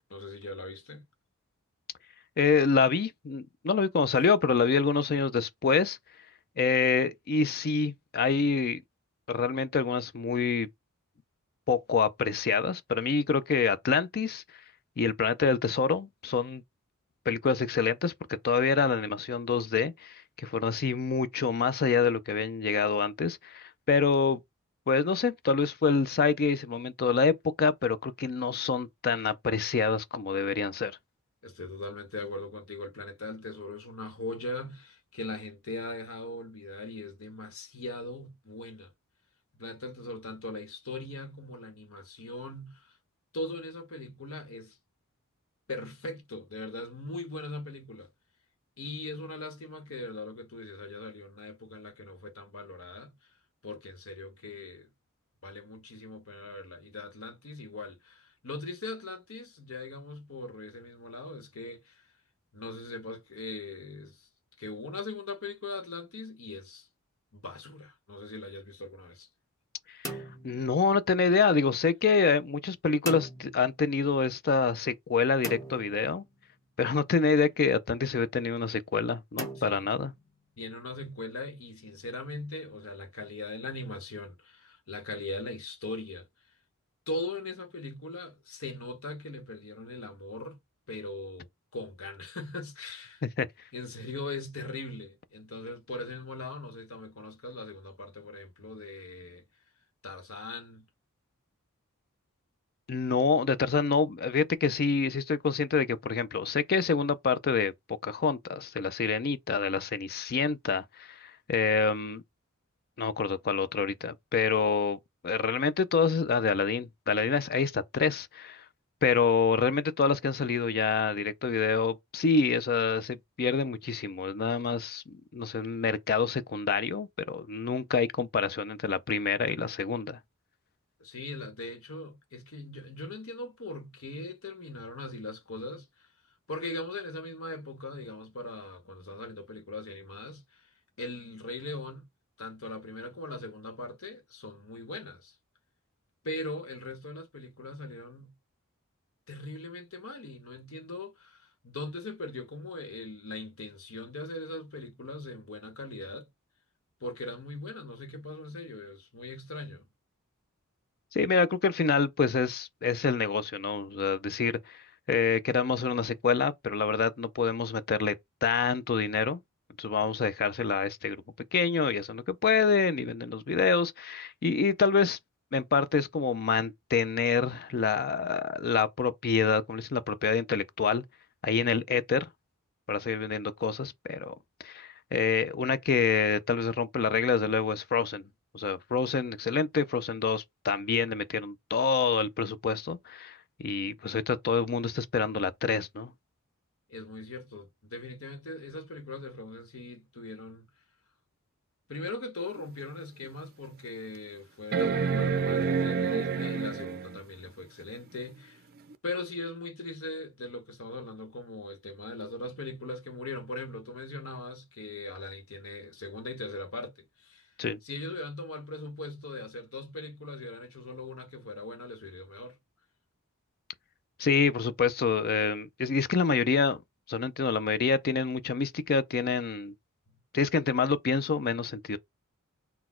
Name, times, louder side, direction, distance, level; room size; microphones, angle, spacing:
voice 1, 0.1-1.0 31.4-38.9 39.6-42.9 43.3-44.8 45.7-48.1 48.8-53.1 53.6-54.9 55.4-62.0 62.5-64.2 64.6-66.9 67.3-69.3 79.6-79.9 80.6-86.3 87.1-90.6 90.9-93.2 93.7-99.4 100.0-100.9 131.0-135.9 136.5-140.7 141.0-142.0 142.4-145.3 146.2-148.3 149.3-156.3 157.0-159.9 196.9-200.7 201.9-208.6 209.0-216.9 217.2-217.5 217.8-222.6, left 2 dB, 80° left, 1.1 m, -40 dB
voice 2, 2.4-6.0 6.6-8.8 9.3-10.7 11.7-14.4 15.0-16.6 17.3-18.1 18.4-24.4 24.9-30.9 70.0-70.2 70.4-76.2 76.8-80.1 93.2-93.5 102.9-107.7 108.0-112.2 113.0-115.0 115.2-118.6 119.0-130.2 161.1-164.8 165.1-168.2 168.4-169.4 169.8-171.2 171.5-175.2 175.5-181.0 181.4-182.3 182.9-184.3 184.6-188.2 188.5-196.1 217.6-217.8 224.2-226.8 227.1-229.7 230.3-232.0, left 5 dB, 45° left, 0.4 m, -27 dB
sound 1, 70.0-71.4 73.1-74.1 75.4-76.7 79.4-80.6, right 1 dB, 15° left, 1.2 m, -41 dB
sound 2, 202.6-202.7 203.2-203.3 204.7-207.2 208.9-209.0, right 5 dB, 45° right, 0.4 m, -28 dB
4.1 x 2.2 x 4.3 m
head